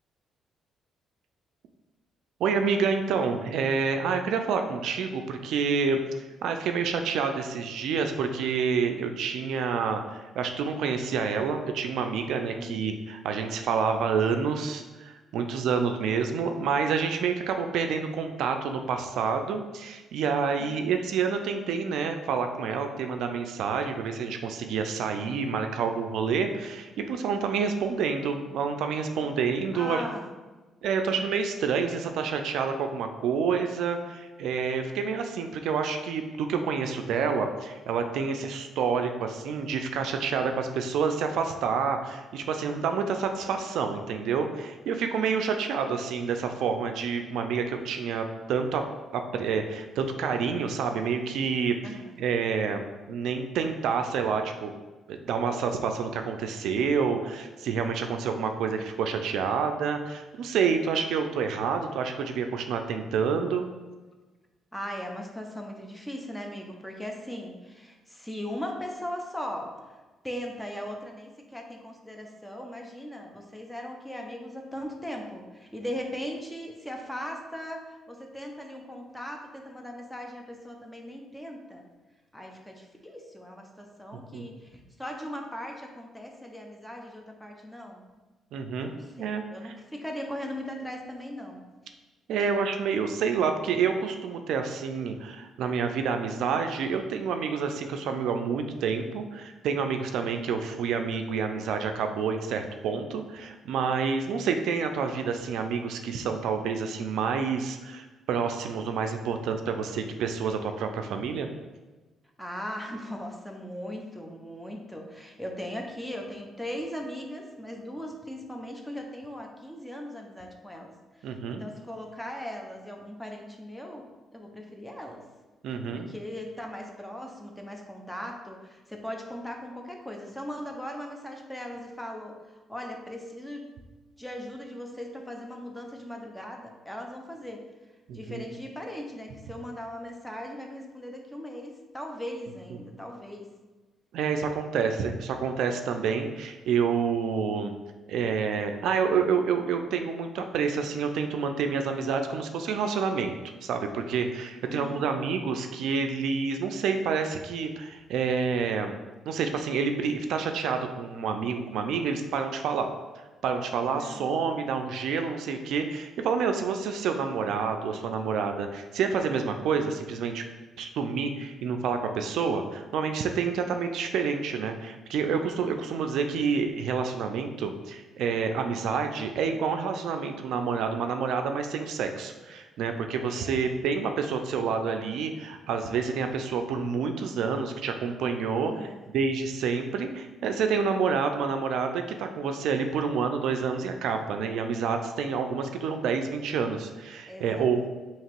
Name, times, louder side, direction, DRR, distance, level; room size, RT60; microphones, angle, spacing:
voice 1, 2.4-30.0 30.8-48.8 49.1-54.7 55.1-63.7 84.3-84.5 88.5-88.9 89.2-89.7 92.3-111.5 121.2-121.6 125.6-126.1 138.1-138.4 142.7-142.8 144.1-147.7 148.1-153.4 153.6-158.9 159.3-162.9 163.2-170.4 170.8-197.9, right 5 dB, 80° right, 6 dB, 0.3 m, -28 dB
voice 2, 12.5-12.8 15.4-15.7 20.6-20.9 29.2-29.3 29.7-30.2 51.8-52.1 64.7-81.9 82.3-88.0 88.8-91.6 112.4-120.9 121.2-124.1 124.3-125.2 125.9-132.4 132.7-133.8 134.2-137.6 138.1-143.5 154.6-155.1 163.9-164.3 183.4-183.6 188.6-189.0 197.3-197.9, equal, 5° left, 2 dB, 0.6 m, -39 dB
2.9 x 2.8 x 4.4 m, 1.2 s
cardioid pair, 90°, 0 cm